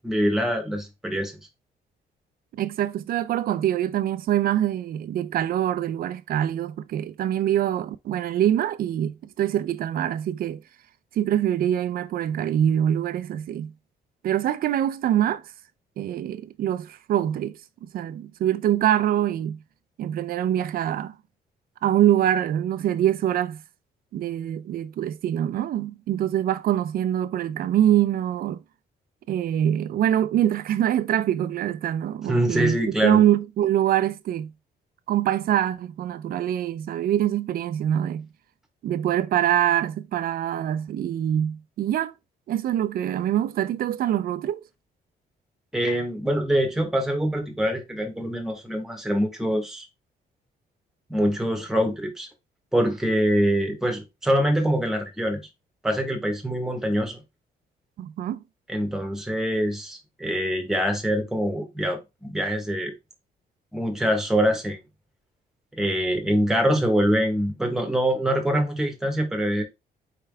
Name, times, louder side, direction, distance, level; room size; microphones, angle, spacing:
voice 1, 0.0-1.3 32.3-33.2 45.7-49.9 51.1-52.3 52.7-55.4 55.8-57.2 58.7-62.9 63.7-64.8 65.8-69.6, equal, 5° right, 1.1 m, -24 dB
voice 2, 2.5-10.6 11.2-13.7 14.2-15.4 16.0-19.6 20.0-21.2 21.8-23.6 24.1-28.6 29.3-34.5 35.1-38.3 38.8-42.1 42.5-44.6 58.0-58.4, right 11 dB, 60° right, 0.4 m, -24 dB
4.6 x 3.4 x 3.4 m
cardioid pair, 155°, 17 cm